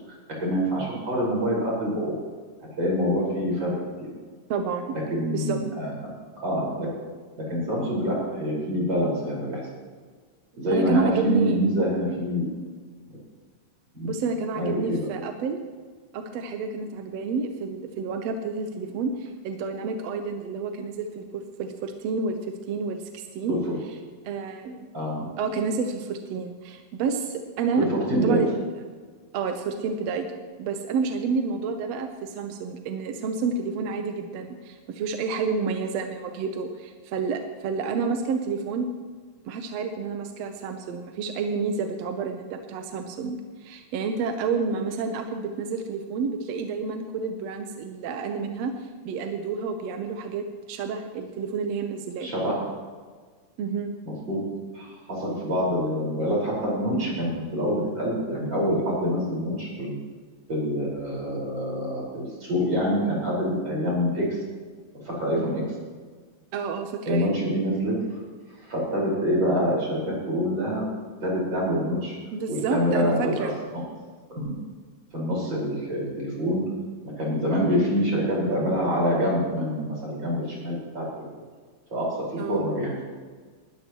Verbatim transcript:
لكن ما ينفعش نقارن الموبايل قبل وهو، هتلاقي الموضوع فيه فرق كتير. طبعًا، لكن بالضبط. آآ آه، لك لكن سامسونج لأ، هي في balance هنا بيحصل، زي أنا ما كان هنا في عاجبني ميزة هنا في بُص، أنا كان أيوه عاجبني في بالضبط. Apple أكتر حاجة كانت عاجباني في ال في الواجهة بتاعة التليفون الdynamic island اللي هو كان نازل في البور في الفورتين والفيفتين والسكستين والفور آآ آه. آه، كان نازل في الفورتين بس أنا والفورتين طبعًا بدايته. ال آه، الفورتين بدايته، بس أنا مش عاجبني الموضوع ده بقى في سامسونج، إن سامسونج تليفون عادي جدًا، ما فيهوش أي حاجة مميزة من واجهته، فال فاللي أنا ماسكة التليفون ما حدش عارف إن أنا ماسكة سامسونج، ما فيش أي ميزة بتعبّر إن ده بتاع سامسونج، يعني أنت أول ما مثلًا Apple بتنزّل تليفون بتلاقي دايمًا كل الbrands اللي أقل منها بيقلدوها وبيعملوا حاجات شبه التليفون اللي هي منزّلاه. شبهها. اهم. مضبوط، حصل في بعض الموبايلات حتى النوتش كانت في الأول بتتقلد، يعني أول حد نزّل نوتش في ال في ال في السوق يعني كان Apple أيام X لو فاكرة أيفون X. آه، آه، فاكراه. النوتش دي نزلت، فابتدت إيه بقى الشركات تقول لأ، ابتدت تعمل النوتش بالضبط، أنا والكاميرا تبقى فاكرة. في النُص في النُص ال التليفون، ما كان زمان بي في شركات بتعملها على جنب من مثلًا الجنب الشمال بتاع ال في أقصى في الcorner آه. يعني.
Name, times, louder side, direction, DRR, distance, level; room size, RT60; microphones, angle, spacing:
voice 1, 0.4-2.1 2.8-4.1 4.9-5.9 6.4-6.9 7.4-9.6 10.5-12.5 13.9-14.1 14.6-15.1 23.5-23.8 24.9-25.2 27.8-28.4 52.2-52.7 54.1-54.4 54.7-59.9 60.5-64.4 65.0-65.6 67.1-67.9 68.6-70.8 71.2-72.2 72.5-73.8 74.3-74.5 75.1-76.6 77.2-81.2 81.9-83.0, equal, 40° right, -4 dB, 5.7 m, -26 dB
voice 2, 4.5-5.0 5.3-5.6 10.7-11.6 14.0-15.6 16.1-22.4 22.7-23.5 24.3-24.9 25.4-27.8 28.2-28.6 29.3-38.9 39.5-48.7 49.0-52.3 53.6-53.9 65.4-65.6 66.5-67.3 72.3-73.5 77.6-77.8 82.4-82.6, right 5 dB, 70° right, 5 dB, 1.9 m, -29 dB
19.5 x 14.0 x 3.1 m, 1.5 s
omnidirectional pair, 3.4 m